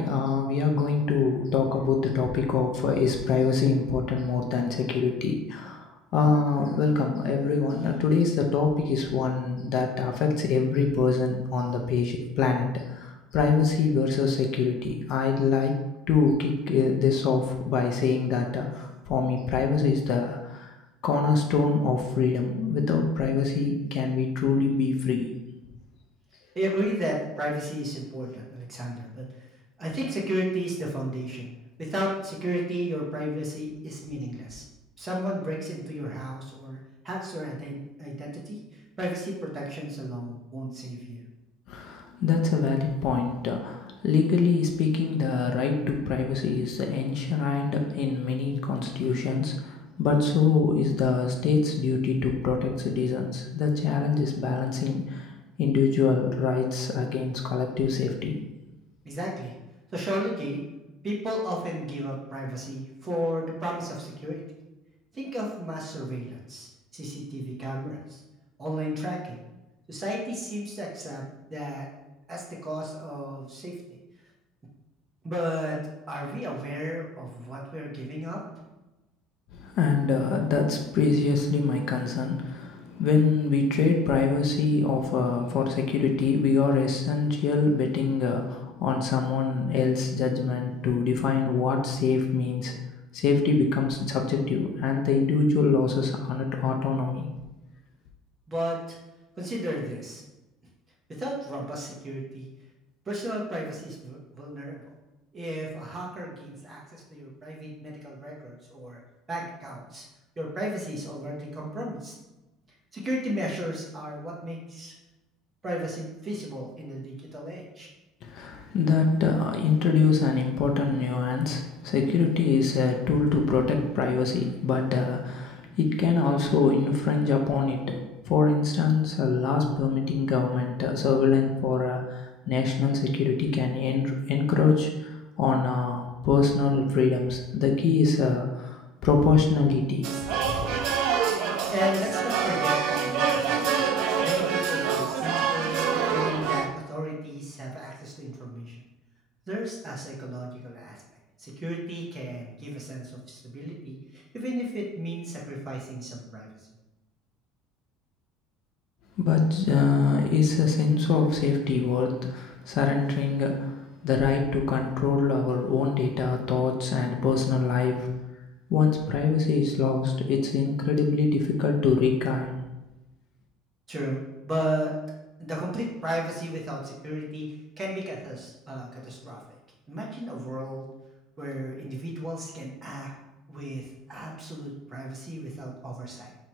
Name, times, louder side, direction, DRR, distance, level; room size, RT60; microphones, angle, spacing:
voice 1, 0.0-15.8 16.1-20.8 21.0-25.2 41.7-55.3 55.6-58.4 79.6-92.8 93.1-97.3 118.2-128.0 128.2-140.0 140.4-140.7 159.2-168.1 168.7-172.6, left 5 dB, 50° left, 3 dB, 0.4 m, -24 dB
voice 2, 26.5-29.4 29.8-31.5 31.8-34.6 35.0-36.8 37.0-38.6 39.0-41.2 59.0-59.5 59.9-60.6 61.0-64.4 65.1-68.2 68.6-69.4 69.9-71.2 71.5-71.9 72.3-73.8 75.2-75.8 76.1-78.4 98.5-99.0 99.4-100.2 101.1-102.5 103.1-104.8 105.3-109.0 109.3-110.0 110.4-112.1 112.9-114.9 115.6-117.9 141.7-143.9 144.2-145.8 146.1-148.8 149.5-151.0 151.4-156.5 173.9-174.2 174.5-175.0 175.4-179.6 179.9-180.9 181.4-183.1 183.5-186.3, equal, 15° right, -2 dB, 0.8 m, -33 dB
sound 1, 140.0-146.7, right 7 dB, 65° right, 0.3 m, -26 dB
2.9 x 2.8 x 4.4 m, 1.0 s
cardioid pair, 175°, 0 cm